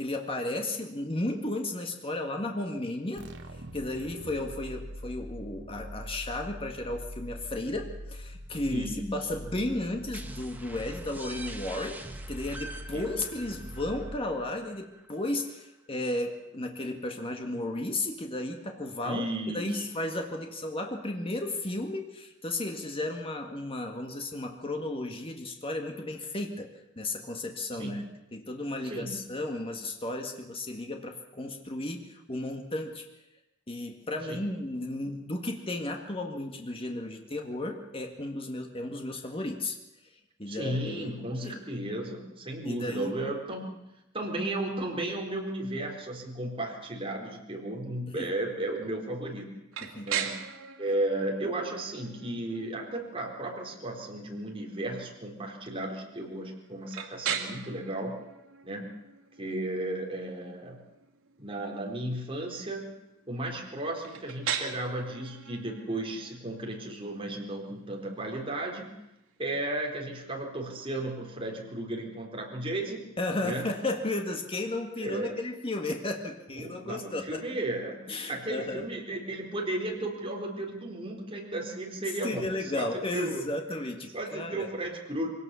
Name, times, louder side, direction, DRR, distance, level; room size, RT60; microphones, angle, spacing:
voice 1, 0.0-12.0 12.3-19.3 19.5-33.1 33.7-39.8 40.4-41.2 41.4-41.6 42.6-43.1 48.1-48.3 49.8-50.1 73.2-77.4 78.1-78.8 82.2-84.7, left 2 dB, 25° left, 3 dB, 1.9 m, -34 dB
sound 1, 3.2-14.6, equal, 60° right, 1.4 m, -43 dB
voice 2, 8.7-9.1 12.9-13.1 19.0-19.8 27.7-28.0 28.8-29.2 34.3-34.5 40.5-43.8 44.1-49.5 50.0-50.3 50.8-58.2 58.6-58.9 59.4-60.8 61.4-62.9 63.3-68.9 69.4-73.1 73.4-73.6 75.0-75.4 76.5-78.0 78.3-82.9 83.1-83.4 84.1-85.3, right 1 dB, 25° right, 0 dB, 4.3 m, -34 dB
sound 2, 10.1-15.6, right 2 dB, 10° right, 1.6 m, -45 dB
sound 3, 49.7-69.5, right 8 dB, 85° right, 2.6 m, -41 dB
23.5 x 18.0 x 7.0 m, 0.92 s
head